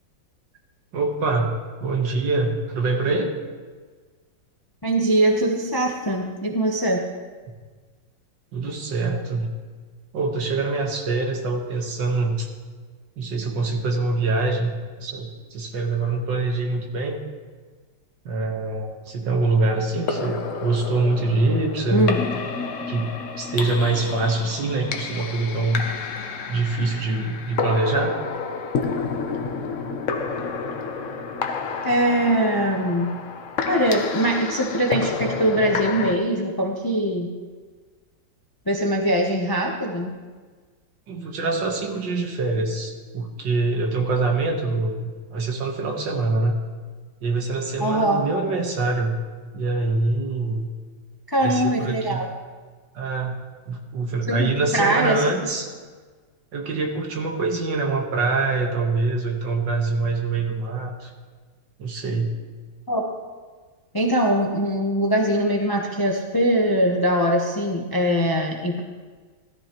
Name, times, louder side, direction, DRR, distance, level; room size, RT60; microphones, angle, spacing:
voice 1, 0.9-1.5 1.8-3.4 8.5-9.5 10.1-12.5 13.2-14.7 15.0-17.2 18.3-22.1 22.8-25.8 26.5-28.1 41.1-46.6 47.2-49.2 49.5-50.7 51.4-52.2 53.0-53.4 53.7-55.7 56.5-61.1 61.8-62.3, right 3 dB, 70° right, 2 dB, 2.0 m, -24 dB
voice 2, 4.8-7.0 21.9-22.2 31.8-33.1 33.7-37.3 38.7-40.1 47.8-48.3 51.3-52.3 54.3-55.2 62.9-63.0 63.9-68.8, right 1 dB, 25° left, 1 dB, 0.5 m, -22 dB
sound 1, 20.0-36.2, left 5 dB, 55° left, 0.9 m, -30 dB
16.0 x 13.0 x 3.0 m, 1.5 s
omnidirectional pair, 2.1 m